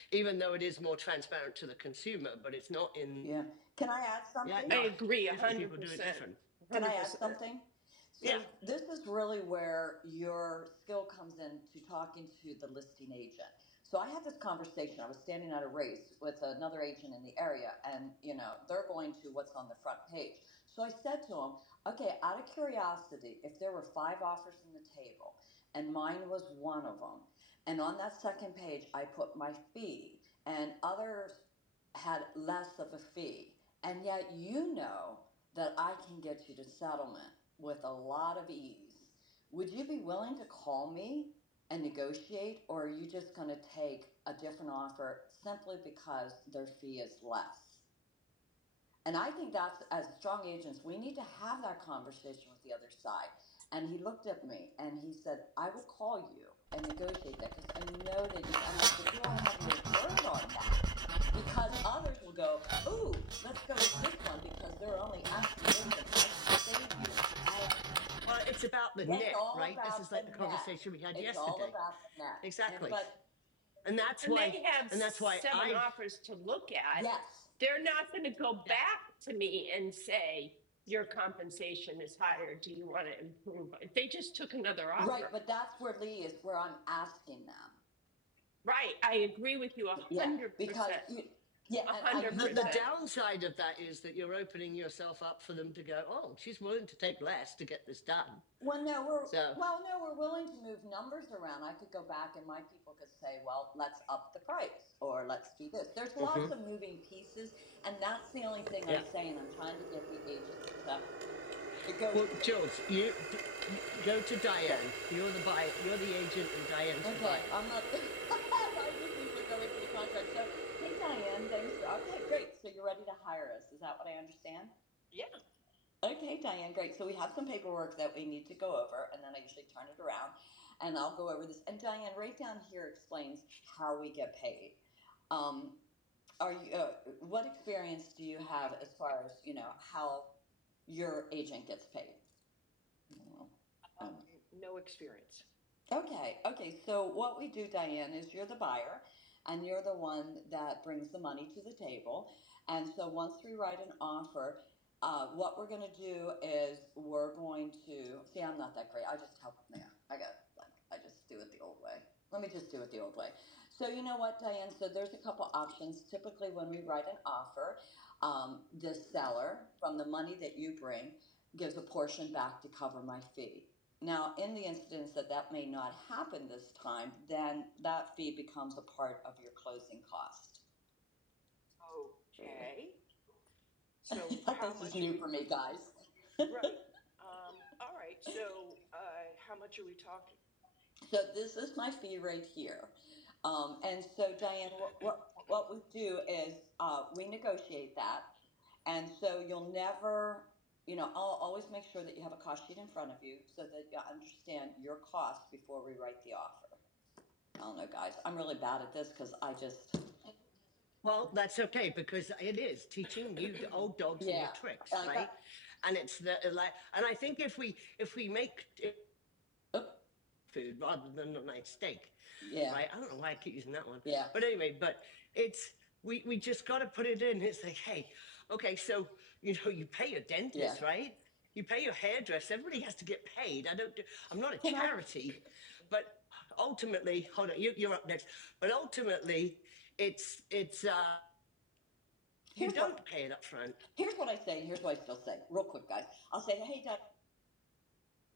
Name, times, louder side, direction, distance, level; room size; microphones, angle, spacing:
voice 1, 0.0-3.3 4.4-4.9 5.4-6.3 8.2-8.4 68.3-71.7 72.4-72.9 73.8-74.5 74.9-75.8 78.7-78.8 92.3-98.4 99.3-99.5 106.2-106.5 108.9-109.0 111.7-113.4 113.7-117.4 211.0-214.7 215.0-215.2 215.8-218.5 218.8-218.9 220.5-224.0 224.3-225.7 226.0-231.1 231.6-236.0 236.3-241.2 242.6-243.7, left 3 dB, 60° left, 0.9 m, -38 dB
voice 2, 3.8-4.7 6.7-7.6 7.9-30.2 30.5-31.4 31.9-33.5 33.8-35.2 35.5-37.3 37.6-39.0 39.5-41.3 41.7-47.6 49.1-60.8 61.1-67.8 69.0-70.7 71.1-73.1 76.9-77.3 82.2-82.5 85.0-87.7 90.0-91.3 91.7-92.7 98.6-102.7 103.0-111.1 111.9-112.5 114.7-114.8 117.0-124.7 126.0-134.7 135.0-135.8 136.4-140.3 140.9-142.1 143.1-143.5 144.0-144.2 145.9-154.6 155.0-162.0 162.3-171.1 171.5-173.6 174.0-180.5 182.5-182.7 184.1-186.7 187.5-187.7 188.3-188.4 191.0-195.2 195.5-198.3 198.7-200.5 200.9-206.6 207.5-210.3 214.2-214.7 214.9-215.3 219.7-220.0 222.4-222.8 224.0-224.4 230.5-230.8 234.6-235.0 242.5-242.9 244.0-247.0, left 2 dB, 25° left, 1.8 m, -42 dB
voice 3, 4.7-6.2 6.7-7.3 74.2-74.9 75.4-77.0 77.6-79.0 79.3-80.5 80.9-85.1 88.6-90.5 90.9-91.0 91.9-92.8, right 3 dB, 45° right, 1.2 m, -36 dB
sound 1, 56.7-62.1 62.4-68.7, right 4 dB, 20° right, 0.6 m, -35 dB
Water tap faucet, 106.0-106.1 106.6-122.5, right 2 dB, 60° right, 2.6 m, -43 dB
voice 4, 144.0-145.4 169.0-169.2 181.8-182.9 184.0-185.2 186.4-186.7 187.2-190.4 194.4-195.1 195.5-195.6 213.0-213.9 214.2-214.3 226.4-226.5 228.0-228.1 234.2-234.4 235.3-235.4 235.8-235.9, left 1 dB, 10° left, 2.2 m, -51 dB
23.0 x 8.4 x 4.8 m
head